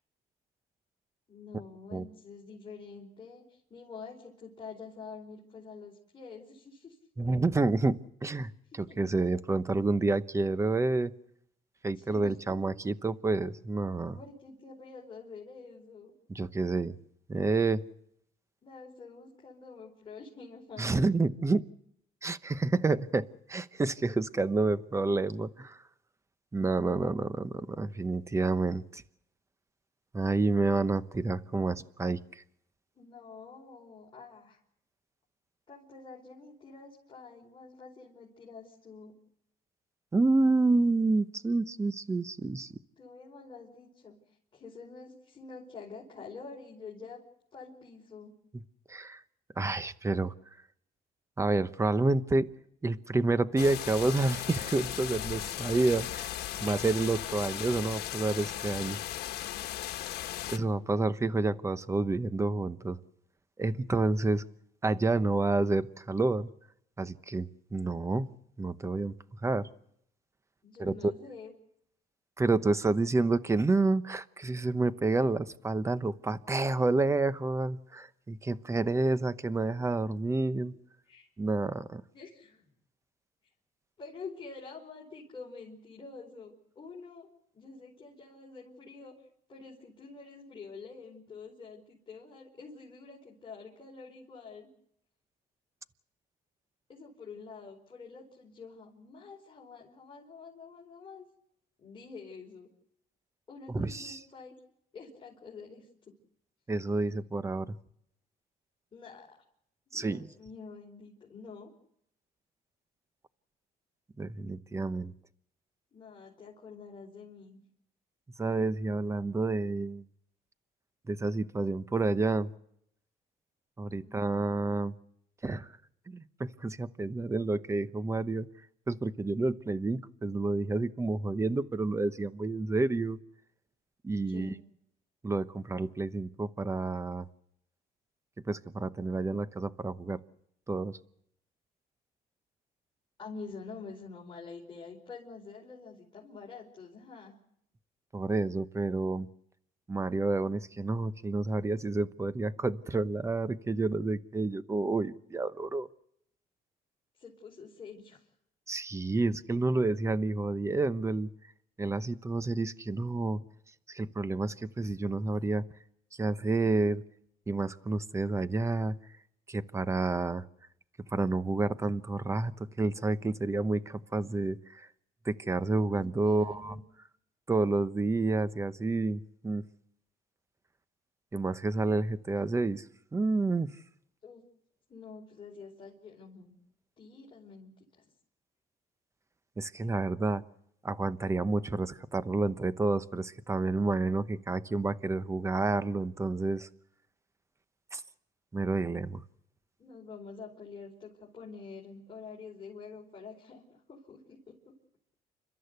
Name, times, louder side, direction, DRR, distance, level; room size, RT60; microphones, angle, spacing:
voice 1, 1.3-7.0 8.9-9.0 11.9-12.6 14.1-16.1 18.6-20.9 32.9-34.6 35.7-39.2 43.0-47.2 47.5-48.4 70.6-71.5 81.1-81.3 82.1-82.7 84.0-87.3 87.5-89.1 89.5-94.7 96.9-101.3 101.8-102.7 103.5-104.6 104.9-106.2 108.9-109.4 109.9-111.7 115.9-117.6 124.0-124.3 134.3-134.6 143.2-147.3 157.1-158.3 176.2-176.8 184.2-184.5 184.9-186.5 187.0-188.0 199.8-204.7, left 4 dB, 30° left, -3 dB, 4.9 m, -47 dB
voice 2, 7.2-11.1 11.8-14.2 16.3-17.0 17.3-17.8 20.8-21.6 22.2-25.8 26.5-29.0 30.1-32.4 40.1-42.7 48.5-48.6 48.9-49.2 49.6-50.3 51.4-52.5 52.8-56.3 56.6-59.0 60.5-63.0 63.6-64.4 64.8-66.5 67.0-68.3 68.6-69.1 69.4-69.7 70.8-71.1 72.4-80.7 81.4-82.0 103.7-104.2 106.7-107.8 109.9-110.3 114.2-115.1 118.4-120.0 121.1-122.5 123.8-124.9 125.4-125.7 126.1-128.5 128.9-133.2 134.0-134.5 135.2-137.3 138.5-140.2 140.7-141.0 148.1-149.3 149.9-155.9 158.7-161.3 161.8-163.4 163.9-165.6 166.2-167.0 167.5-169.0 169.5-170.4 171.1-174.9 175.2-176.8 177.5-179.6 181.3-182.9 183.1-183.7 189.6-190.4 190.8-196.7 197.9-198.0 198.5-199.2, right 3 dB, 15° right, 14 dB, 0.9 m, -29 dB
sound 1, 53.6-60.6, left 12 dB, 70° left, 1.5 m, -37 dB
29.5 x 13.5 x 8.1 m, 0.74 s
cardioid pair, 110°, 17 cm